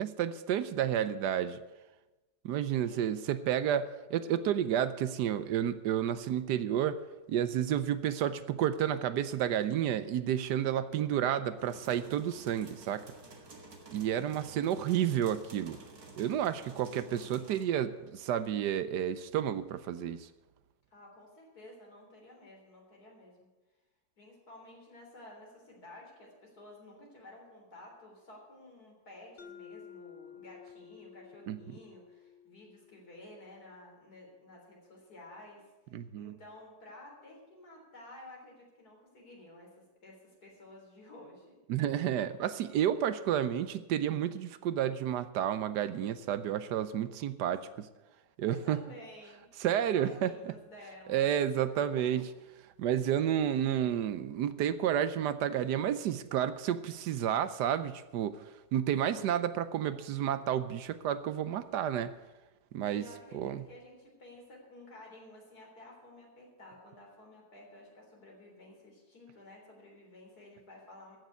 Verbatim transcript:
está distante da realidade. Imagina, você, você pega. Eu, eu tô ligado que assim, eu, eu, eu nasci no interior e às vezes eu vi o pessoal, tipo, cortando a cabeça da galinha e deixando ela pendurada pra sair todo o sangue, saca? E era uma cena horrível aquilo. Eu não acho que qualquer pessoa teria, sabe, é, é, estômago pra fazer isso. Ah, com certeza, não teria mesmo, não teria mesmo. Principalmente nessa, nessa cidade que as pessoas nunca tiveram contato só com pets mesmo, gatinho, Uhum, cachorrinho, vídeos que vê, né, na, ne- nas redes sociais. uhum. Então, para ter que matar, eu acredito que não conseguiriam essas, essas pessoas de hoje. É, assim, eu particularmente teria muita dificuldade de matar uma galinha, sabe? Eu acho elas muito simpáticas. Eu... Eu também, eu sou Sério? fofinho das delas. É, exatamente. Mas eu não, não, não tenho coragem de matar galinha. Mas assim, claro que se eu precisar, sabe? Tipo, não tem mais nada pra comer, eu preciso matar o bicho, é claro que eu vou matar, né? Eu Mas, pô. acredito que a gente pensa com carinho, assim, até a fome apertar. Quando a fome aperta, eu acho que a sobrevivência, o instinto, né, de sobrevivência, ele vai falar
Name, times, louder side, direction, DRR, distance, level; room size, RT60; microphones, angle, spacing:
voice 1, 0.0-1.6 2.4-7.0 7.3-13.0 13.9-15.8 16.2-20.3 31.5-31.6 35.9-36.4 41.7-47.9 48.4-48.8 49.6-50.3 51.1-52.2 52.8-58.4 58.7-62.1 62.7-63.1 63.3-63.6, right 10 dB, 75° right, 14 dB, 1.2 m, -31 dB
voice 2, 2.8-3.1 20.9-23.5 24.2-35.6 35.9-41.6 48.4-49.5 49.8-52.1 59.0-59.3 62.8-71.2, left 1 dB, 60° left, -1 dB, 4.2 m, -53 dB
sound 1, 11.6-17.6, right 2 dB, 60° right, 2.4 m, -52 dB
Mallet percussion, 29.4-33.9, left 8 dB, 45° left, 0.8 m, -53 dB
14.5 x 6.6 x 9.3 m, 1.1 s
omnidirectional pair, 1.9 m